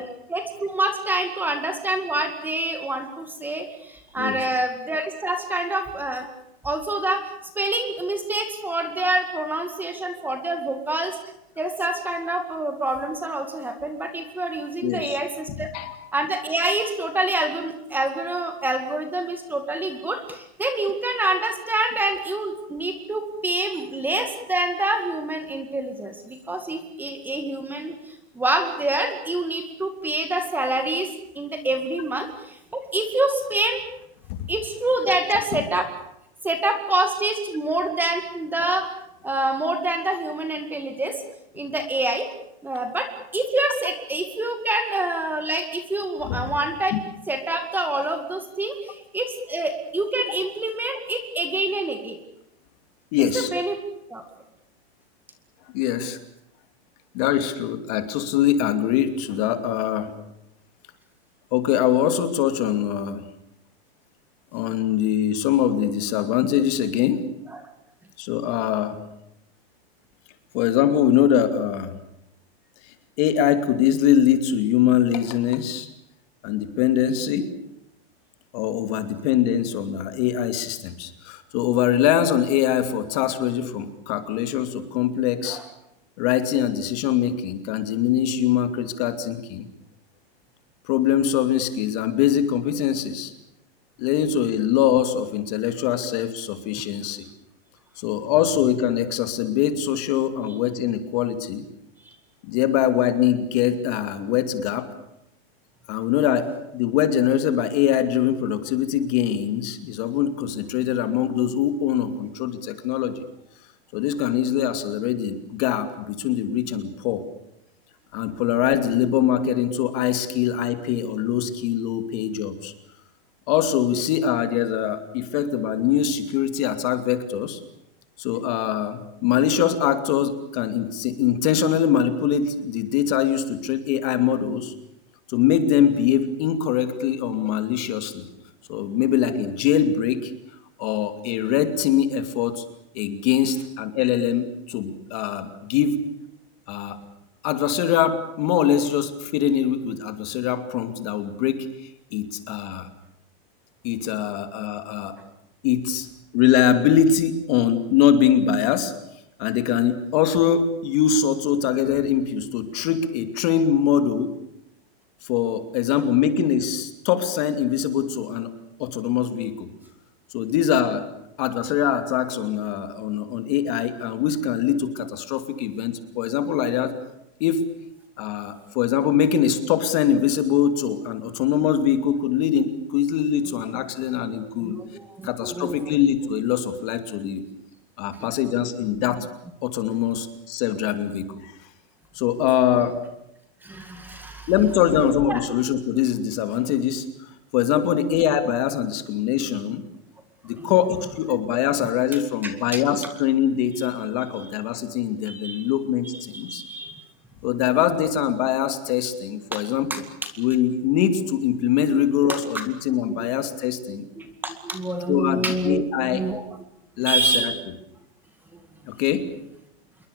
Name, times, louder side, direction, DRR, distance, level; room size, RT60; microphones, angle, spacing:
voice 1, 0.0-6.3 6.6-7.2 7.6-11.2 11.6-15.7 16.1-33.8 34.5-35.9 36.4-38.9 39.2-41.2 41.5-42.3 42.6-46.9 47.3-52.2 53.2-53.8 54.1-54.2 67.5-67.6 85.5-85.6 102.0-102.1 183.5-183.6 184.6-186.0 193.6-194.5 195.3-195.4 197.8-197.9 200.6-200.7 202.4-202.5 204.4-204.5 205.3-205.7 206.1-206.9 209.5-209.6 209.9-210.3 212.2-212.4 214.2-215.8 216.1-216.4 217.1-217.6, right 2 dB, 5° right, 7 dB, 2.1 m, -26 dB
voice 2, 14.8-15.2 15.6-16.1 34.3-34.5 35.5-35.6 46.2-46.5 46.9-47.0 53.1-53.5 55.7-56.2 57.1-60.1 61.5-63.2 64.5-67.2 68.2-69.0 70.5-72.0 73.2-75.9 76.4-77.5 78.5-85.6 86.2-89.7 90.9-93.3 94.0-97.2 98.0-101.6 102.4-104.9 105.9-113.2 113.9-117.2 118.1-122.7 123.5-127.6 128.2-134.7 135.3-138.3 138.7-140.3 140.8-142.7 142.9-146.0 146.7-147.0 147.4-151.7 152.1-152.9 153.8-155.2 155.6-156.1 156.3-158.9 159.4-164.3 165.2-169.7 170.3-171.1 171.4-176.9 177.4-177.6 178.2-184.8 185.2-187.4 188.0-189.3 189.6-191.5 192.1-193.0 194.5-199.8 200.4-206.6 207.4-210.0 210.4-214.1 215.1-216.2 217.0-217.5 218.9-219.3, left 10 dB, 40° left, 9 dB, 2.7 m, -23 dB
28.0 x 22.5 x 6.9 m, 0.82 s
supercardioid pair, 160°, 32 cm